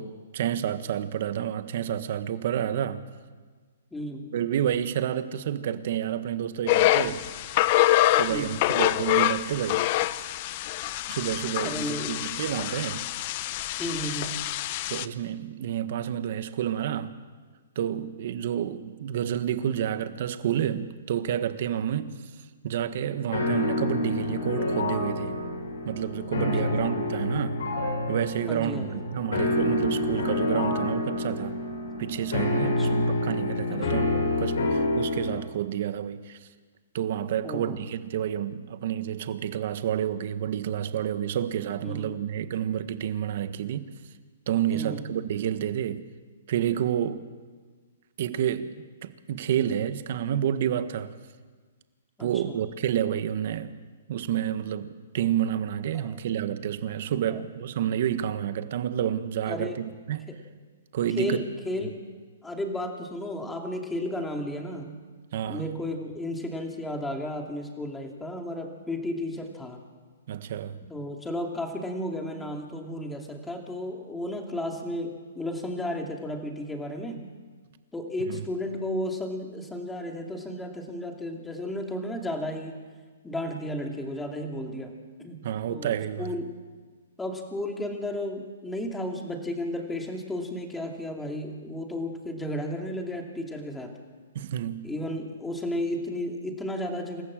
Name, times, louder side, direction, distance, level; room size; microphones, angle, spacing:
voice 1, 0.0-3.0 4.3-7.2 8.2-9.9 10.9-13.0 14.9-17.2 17.7-22.2 22.6-25.4 25.8-27.6 28.1-31.6 32.0-36.5 36.9-43.9 44.5-46.0 46.5-47.3 48.2-48.8 49.0-51.1 52.2-53.8 54.1-60.3 60.9-61.4 65.3-65.7 70.3-70.8 78.3-78.4 85.4-86.3 94.3-94.9, right 10 dB, 55° right, 1.4 m, -29 dB
voice 2, 3.9-4.3 7.0-7.2 8.3-8.5 11.6-12.2 13.8-14.4 26.6-26.8 28.5-29.0 32.6-32.9 33.7-33.9 37.4-37.8 41.8-42.2 44.7-45.2 52.2-52.6 55.9-56.1 57.3-57.4 59.5-59.8 60.3-60.4 61.1-62.0 62.4-65.0 65.5-69.8 70.9-77.3 77.9-82.8 83.2-84.9 85.2-86.5 87.2-93.9 94.8-97.2, left 1 dB, 5° left, 2.6 m, -33 dB
sound 1, 6.7-15.1, left 16 dB, 40° left, 0.7 m, -26 dB
sound 2, 23.3-35.3, left 2 dB, 75° left, 6.5 m, -28 dB
26.5 x 15.0 x 7.6 m
hypercardioid pair, 150°, 0 cm